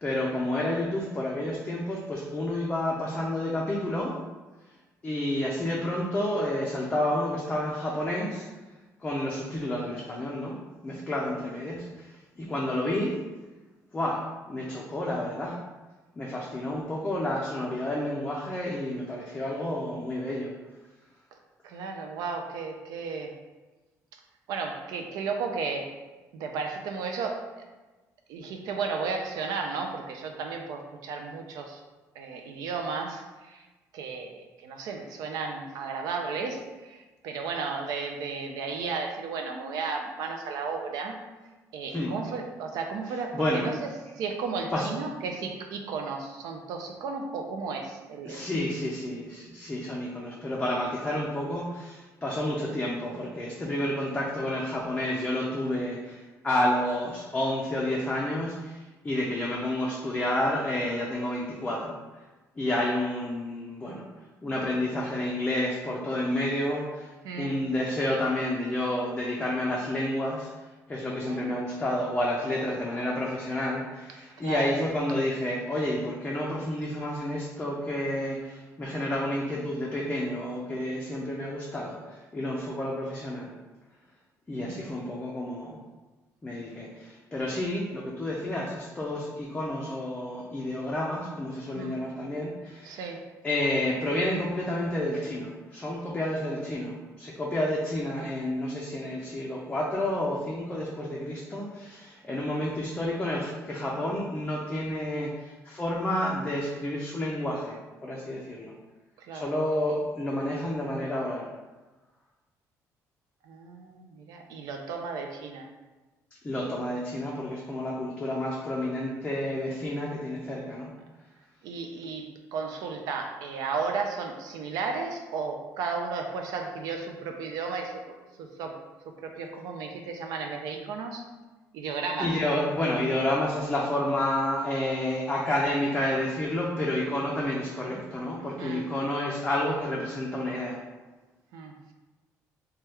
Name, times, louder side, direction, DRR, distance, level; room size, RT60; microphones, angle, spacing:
voice 1, 0.0-4.1 5.0-8.5 9.0-10.6 10.8-13.1 13.9-15.6 16.2-20.5 41.9-42.1 43.3-43.7 44.7-44.9 48.3-62.0 62.6-64.0 64.4-70.5 70.9-83.5 84.5-85.8 86.4-93.0 93.4-108.7 109.3-111.5 116.4-120.9 132.2-140.8, left 1 dB, 15° left, -4 dB, 0.4 m, -30 dB
voice 2, 21.6-23.3 24.1-24.2 24.5-26.0 26.3-27.4 28.3-31.8 32.2-33.7 33.9-41.2 41.7-43.9 44.2-48.5 67.2-67.6 71.2-71.6 72.4-72.6 74.4-74.6 84.5-84.9 91.7-92.0 92.8-93.2 109.2-109.4 113.4-115.7 121.6-128.8 129.0-131.3 131.7-132.3 138.6-138.9 141.5-141.7, right 4 dB, 85° right, 3 dB, 0.4 m, -34 dB
2.9 x 2.2 x 3.3 m, 1.2 s
cardioid pair, 135°, 6 cm